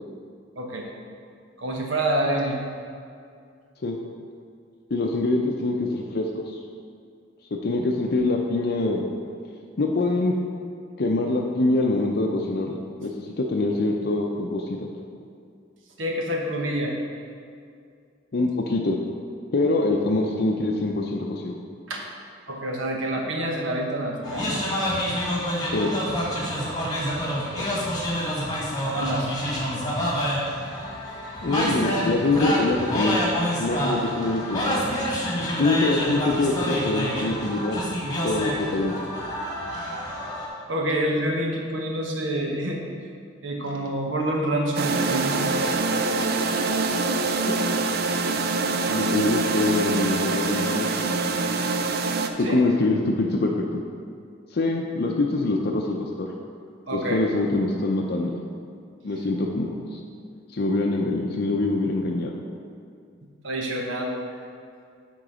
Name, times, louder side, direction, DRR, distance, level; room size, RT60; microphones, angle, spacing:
voice 1, 0.6-0.9 1.6-2.6 16.0-16.9 21.9-22.0 22.5-24.6 27.5-27.8 28.9-29.4 40.7-42.8 43.4-46.3 52.4-52.6 56.9-57.2 63.4-64.2, right 1 dB, 75° right, 0 dB, 1.0 m, -27 dB
voice 2, 4.9-6.6 7.6-9.1 9.8-10.4 11.0-14.9 18.3-19.0 19.5-21.5 25.6-26.0 30.0-30.1 31.4-33.2 33.6-34.8 35.6-37.8 38.2-39.0 47.5-47.6 48.9-51.1 51.4-51.7 52.4-53.8 54.5-56.3 56.9-58.3 59.0-60.0 60.5-62.3, left 2 dB, 55° left, 1 dB, 0.5 m, -24 dB
sound 1, 24.2-40.5, equal, 20° left, 1.5 m, -27 dB
sound 2, 44.8-52.3, right 3 dB, 55° right, 0.4 m, -25 dB
9.0 x 3.8 x 5.0 m, 2.3 s
head